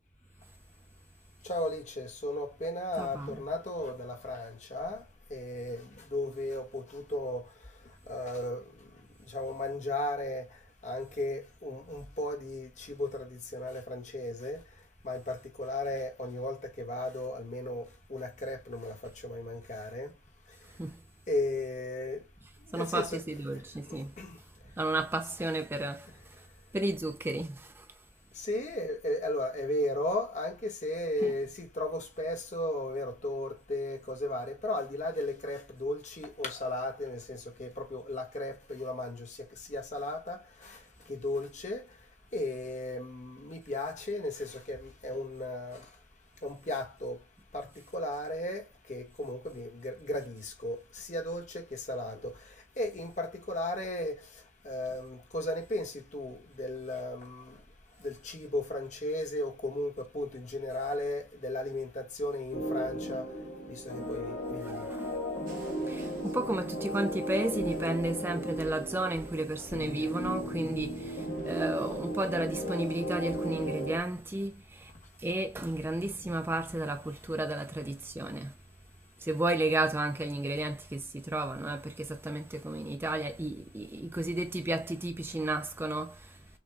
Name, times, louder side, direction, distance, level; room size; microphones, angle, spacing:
voice 1, 1.4-5.0 5.3-7.4 8.1-8.7 9.2-10.5 10.8-14.6 15.0-17.8 18.1-20.1 21.3-22.2 22.7-23.2 23.9-24.4 28.4-39.4 39.7-40.8 41.1-41.9 42.3-45.9 46.4-47.2 47.5-47.7 47.9-52.3 52.8-54.2 54.6-57.6 58.0-63.3 63.7-64.9, left 1 dB, 40° left, 1.1 m, -35 dB
voice 2, 3.0-3.4 20.8-21.0 22.7-24.2 24.8-26.1 26.7-27.9 31.2-31.3 64.6-65.2 65.9-74.9 75.2-78.5 79.2-86.4, right 2 dB, 10° right, 0.4 m, -33 dB
sound 1, 62.5-74.0, right 1 dB, 65° left, 1.5 m, -35 dB
sound 2, 65.5-73.9, right 2 dB, 50° right, 1.0 m, -51 dB
6.3 x 2.2 x 3.3 m
head